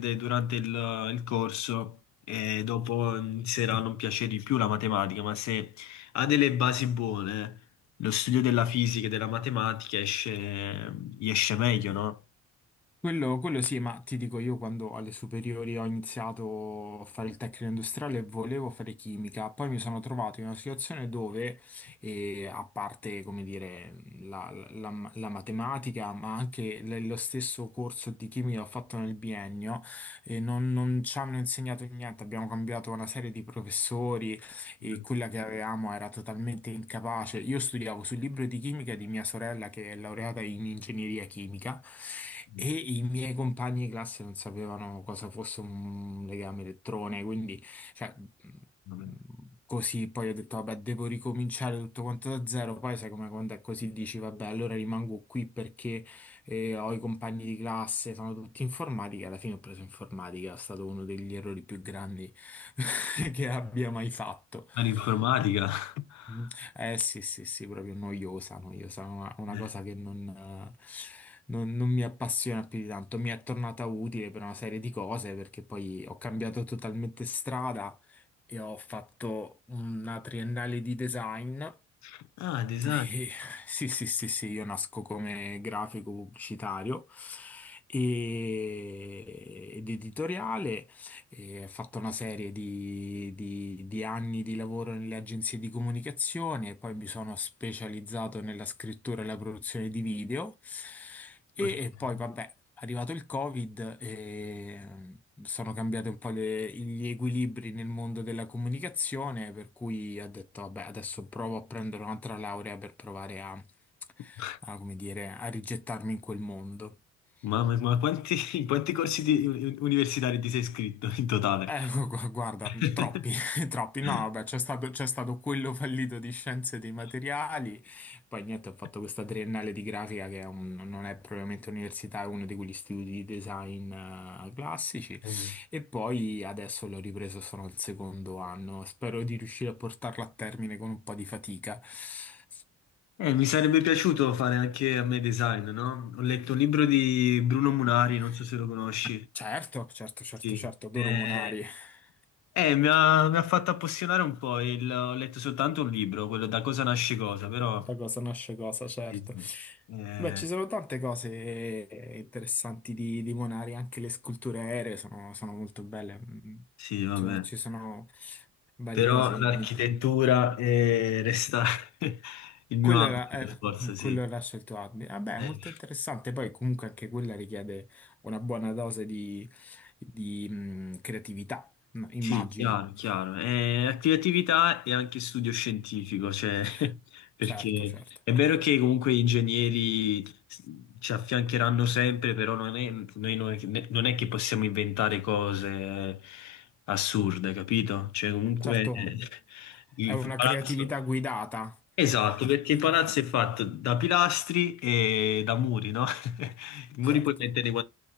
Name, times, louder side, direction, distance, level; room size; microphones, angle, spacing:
voice 1, 0.0-2.0 2.3-7.6 8.0-12.2 34.8-35.0 42.5-42.6 48.9-49.1 64.8-66.5 69.5-69.7 82.1-83.1 114.4-114.6 117.4-121.9 122.6-123.2 124.0-124.2 135.2-135.5 143.2-149.2 150.4-150.7 151.0-151.5 152.6-157.9 159.1-159.4 159.9-160.4 166.8-167.5 168.9-173.1 173.6-174.2 175.4-175.7 182.2-188.0 188.3-200.9 202.0-207.8, left 11 dB, 65° left, 0.5 m, -28 dB
voice 2, 13.0-48.6 49.0-65.0 66.3-81.8 82.8-113.7 114.2-117.0 117.4-117.5 121.7-142.6 149.3-152.1 157.8-159.8 160.2-166.6 167.2-168.5 168.8-169.7 172.8-182.8 186.7-186.9 187.4-188.0 198.6-199.1 199.7-201.8 207.1-207.2, left 3 dB, 5° left, 0.3 m, -35 dB
2.8 x 2.4 x 3.9 m
cardioid pair, 90°, 30 cm